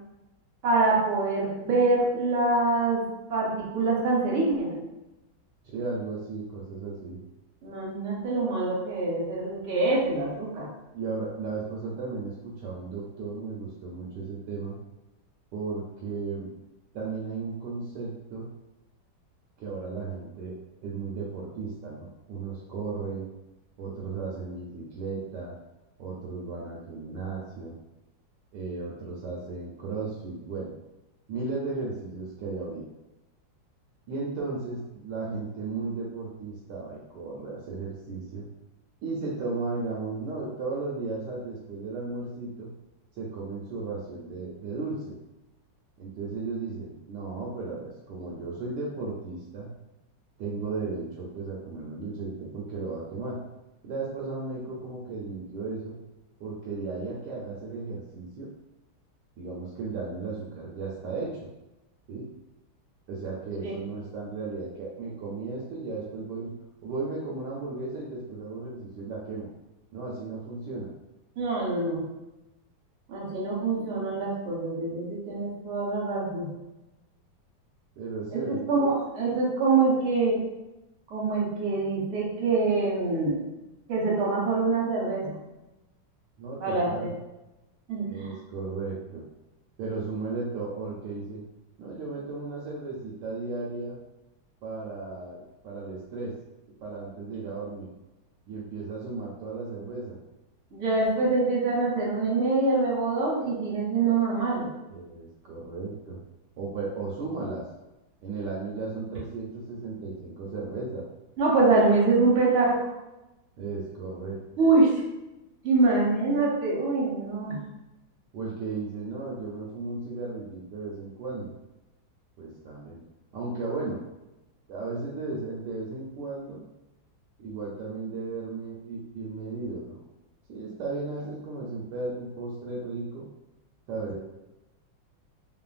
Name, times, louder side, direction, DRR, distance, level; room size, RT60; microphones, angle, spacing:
voice 1, 0.6-4.8 7.6-10.7 63.6-63.7 71.4-72.0 73.1-76.5 78.3-78.4 78.7-80.4 81.1-83.5 83.9-85.4 86.6-87.1 87.9-88.3 100.7-104.7 111.4-112.8 114.6-114.9 115.6-117.6, right 3 dB, 50° right, -5 dB, 0.9 m, -25 dB
voice 2, 5.6-7.2 10.9-14.8 15.5-16.5 16.9-18.5 19.6-20.5 20.8-23.3 23.8-25.5 26.0-27.7 28.5-30.7 31.3-32.8 34.1-38.5 39.0-42.7 43.1-45.1 46.0-49.7 50.4-53.4 53.8-56.0 56.4-58.5 59.4-61.3 62.1-62.3 63.1-66.5 66.8-69.5 69.9-70.9 78.0-78.8 86.4-87.1 88.1-89.2 89.8-91.4 91.8-94.0 94.6-96.3 96.8-97.9 98.5-100.2 104.9-106.2 106.6-107.6 108.2-111.0 113.6-114.4 118.3-121.5 122.4-123.0 123.3-124.0 124.7-126.6 127.4-130.0 130.5-133.3 133.9-134.2, right 3 dB, 75° right, -4 dB, 1.1 m, -35 dB
3.2 x 2.1 x 2.4 m, 0.97 s
omnidirectional pair, 2.1 m